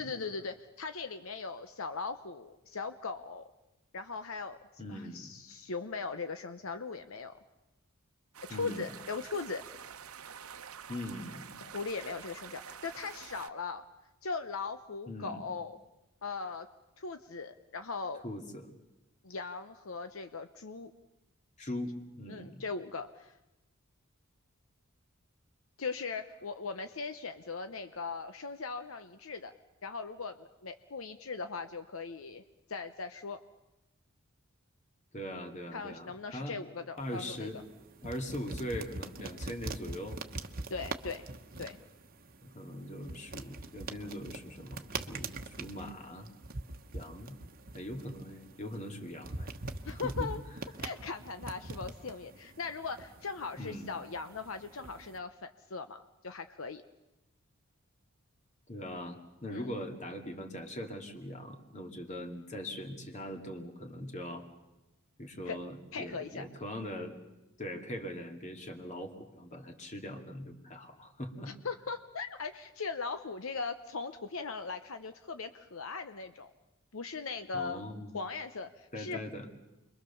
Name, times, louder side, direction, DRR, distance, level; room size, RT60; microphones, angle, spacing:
voice 1, 0.0-3.5 3.9-7.4 8.5-9.6 11.6-13.8 14.2-15.8 16.2-16.7 17.0-18.2 19.2-20.9 22.3-23.4 25.8-29.5 29.8-32.4 32.7-33.4 35.7-37.6 39.2-39.4 40.7-41.3 41.6-41.8 49.8-50.4 50.8-56.8 59.5-59.7 65.5-65.6 65.9-66.5 71.5-76.5 76.9-77.8 78.1-79.2, left 4 dB, 65° left, 9 dB, 0.8 m, -39 dB
voice 2, 4.8-5.3 8.5-8.9 10.9-11.6 15.1-15.4 18.2-18.7 21.6-22.6 35.1-36.6 37.0-37.6 38.0-40.2 42.4-46.3 46.9-47.4 47.7-49.5 49.9-50.3 53.6-53.9 58.7-64.5 65.2-67.2 67.6-71.5 77.5-78.2 78.9-79.5, left 1 dB, 35° left, 5 dB, 2.5 m, -41 dB
sound 1, 8.3-13.5, right 7 dB, 80° right, 0.9 m, -48 dB
sound 2, 37.0-55.2, right 3 dB, 45° right, 1.2 m, -44 dB
29.5 x 22.5 x 7.0 m, 0.97 s
head